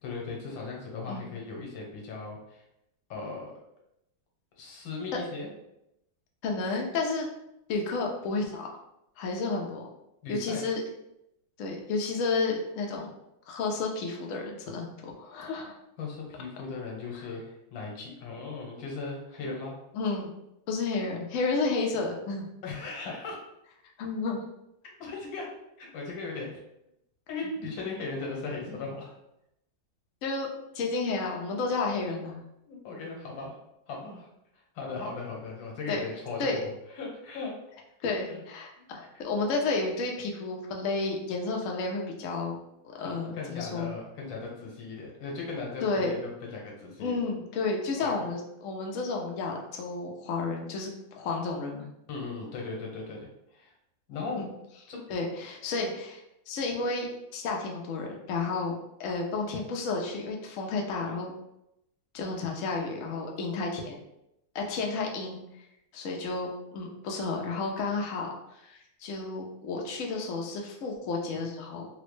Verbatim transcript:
对对对，至少这样子的话，还可以有一些比较呃私密一些。可能，但是旅客不会少，还是很多，尤其是对，尤其是那种褐色皮肤的人真的很多。褐色皮肤的人就是奶基，嗯，就是黑人咯。嗯，不是黑人，黑人是黑色的。这个我这个有点，哎，你确定黑人真的是黑色的吗就接近黑啊，我们都叫他黑人啊。？OK，好吧，好吧，好的，好的，好的，我这个有点对对错这个我。对，我们在这里对皮肤分类、颜色分类会比较呃，更更怎么说？加的更加的仔细一点，呃，就跟男生分类对，都更加更仔细一点。嗯，对，就像我 OK，们我们这种亚洲华人，就是黄种人嘛。嗯嗯，对对对对对对。然后嗯，这对，所以是因为夏天很多人，然后呃冬天不适合去，因为风太大，然后就很常下雨，然后阴太天，呃天太阴，所以就嗯不适合。然后刚好就我去的时候是复活节的时候。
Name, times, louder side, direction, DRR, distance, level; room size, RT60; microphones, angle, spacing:
voice 1, 0.0-2.6 3.1-3.5 4.6-5.5 10.2-10.6 16.0-17.4 17.7-19.8 22.6-23.4 25.0-25.5 25.8-26.6 27.3-29.1 32.7-33.6 33.9-37.5 38.1-38.4 38.8-38.9 43.0-47.1 48.0-48.3 52.1-53.2 53.5-53.7 54.1-54.4 54.9-55.0, left 3 dB, 90° left, -1 dB, 1.6 m, -38 dB
voice 2, 6.4-7.3 7.7-8.7 9.2-9.8 10.3-10.8 11.6-13.1 13.5-15.8 19.9-20.3 20.7-22.5 24.0-24.4 30.2-30.5 30.7-32.4 35.9-36.0 36.4-36.6 38.0-42.6 42.8-43.9 45.8-46.1 47.0-51.9 54.3-54.5 55.1-56.2 56.5-57.1 57.3-58.7 59.0-61.3 62.1-64.0 64.5-65.4 65.9-71.9, left 3 dB, 70° left, 0 dB, 0.8 m, -31 dB
4.0 x 2.1 x 3.1 m, 0.83 s
omnidirectional pair, 2.0 m